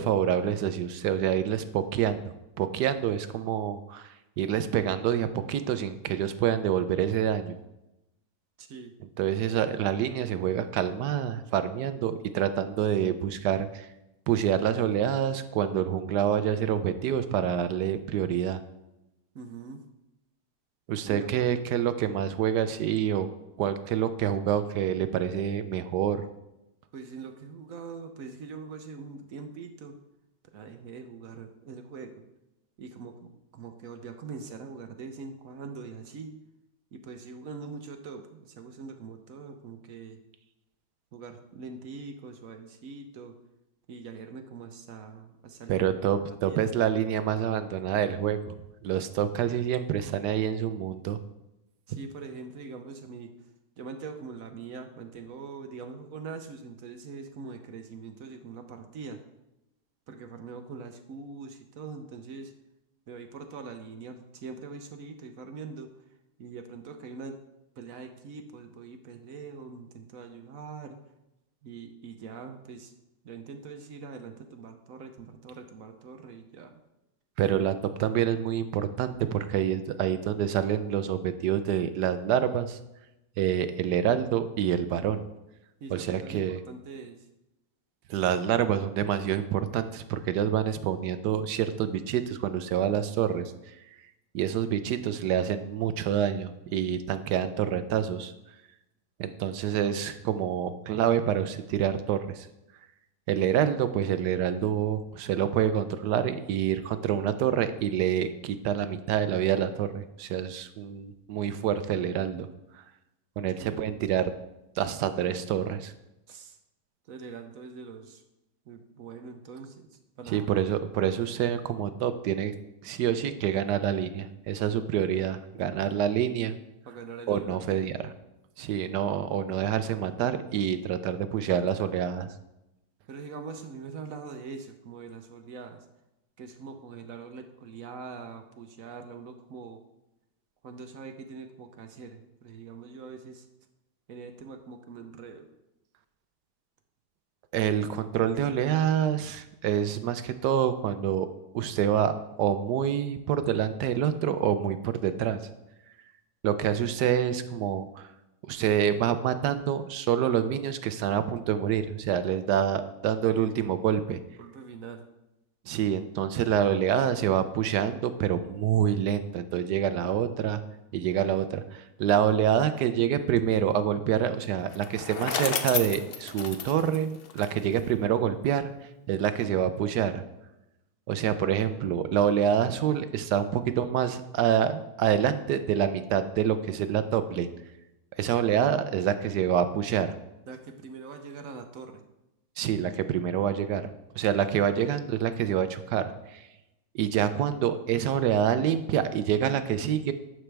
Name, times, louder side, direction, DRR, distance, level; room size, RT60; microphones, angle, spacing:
voice 1, 0.0-2.2 2.6-4.1 4.4-7.6 9.2-13.9 14.3-18.6 20.9-23.3 23.6-26.2 45.7-48.5 48.8-51.2 77.4-82.8 83.4-85.2 85.9-86.6 88.1-93.5 94.3-98.3 99.2-102.5 103.3-112.5 113.4-114.3 114.8-115.9 120.3-122.5 122.8-126.6 127.3-128.1 128.6-132.3 147.5-151.3 151.5-152.1 152.4-155.4 156.4-158.1 158.5-164.2 165.7-170.6 170.9-178.7 179.1-180.2 181.1-187.5 188.2-190.1 192.6-193.8 194.2-196.5 196.9-200.1, right 9 dB, 85° right, 11 dB, 1.2 m, -27 dB
voice 2, 8.6-8.9 19.3-19.8 21.0-21.5 26.9-30.0 30.5-32.2 32.8-36.3 36.9-40.2 41.1-43.4 43.9-45.9 46.3-46.6 51.9-53.3 53.8-59.2 60.1-62.5 63.1-65.9 66.4-67.4 67.8-71.0 71.6-72.9 73.2-76.8 85.8-87.2 99.7-100.0 113.6-113.8 116.3-116.6 117.1-118.2 118.7-120.5 126.9-127.8 133.1-135.8 136.4-139.8 140.6-143.5 144.1-145.5 164.4-165.0 188.6-188.8 190.5-192.0, right 5 dB, 65° right, 6 dB, 1.0 m, -43 dB
Bicycle, 174.7-177.9, left 6 dB, 60° left, 0.6 m, -32 dB
11.0 x 6.2 x 3.4 m, 0.92 s
omnidirectional pair, 1.7 m